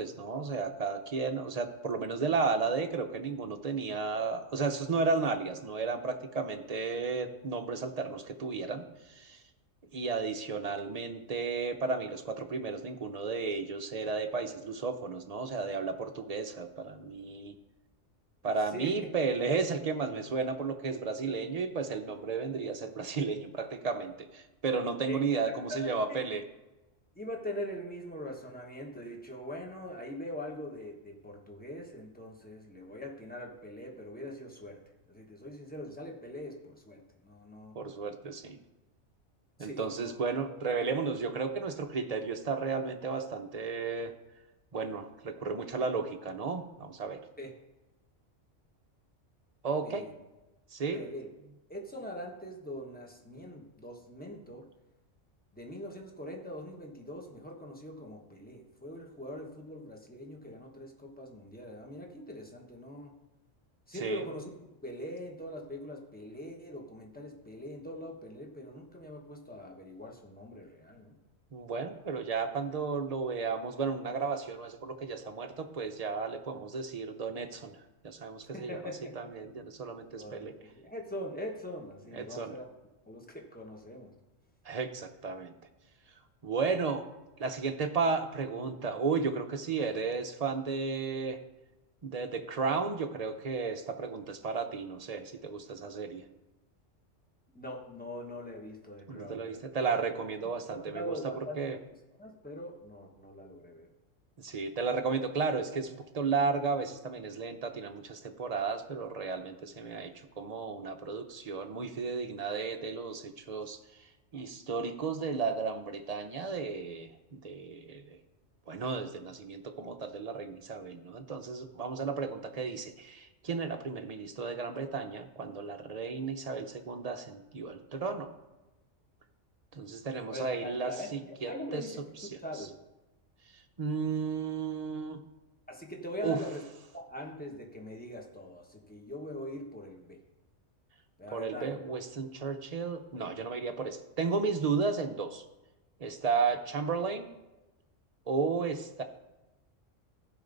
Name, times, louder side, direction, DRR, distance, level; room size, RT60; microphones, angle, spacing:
voice 1, 0.0-8.9 9.2-9.4 9.9-17.5 18.4-26.4 37.7-38.6 39.6-44.1 44.7-47.2 49.6-50.0 50.7-51.0 64.0-64.2 71.5-77.8 78.0-78.8 79.2-80.5 82.1-82.5 84.6-85.5 86.4-87.0 87.4-91.4 92.0-96.2 99.1-101.2 101.6-101.8 104.4-110.1 110.4-113.8 114.3-118.2 118.7-128.3 129.7-131.8 133.8-135.2 136.2-136.4 141.3-145.4 146.0-147.3 148.3-149.0, right 4 dB, 40° right, 6 dB, 0.7 m, -33 dB
voice 2, 18.7-19.1 21.2-21.4 25.1-26.2 27.1-34.8 35.1-37.8 39.6-40.2 47.4-47.5 49.8-50.1 50.9-51.3 51.7-54.7 55.5-63.1 63.9-64.5 64.8-71.2 78.5-79.3 80.1-82.7 83.1-84.1 97.5-99.6 100.7-103.9 130.3-132.8 135.7-136.6 136.9-140.2 141.2-141.7, equal, 10° left, 0 dB, 1.1 m, -42 dB
15.5 x 5.1 x 4.0 m, 1.0 s
omnidirectional pair, 1.3 m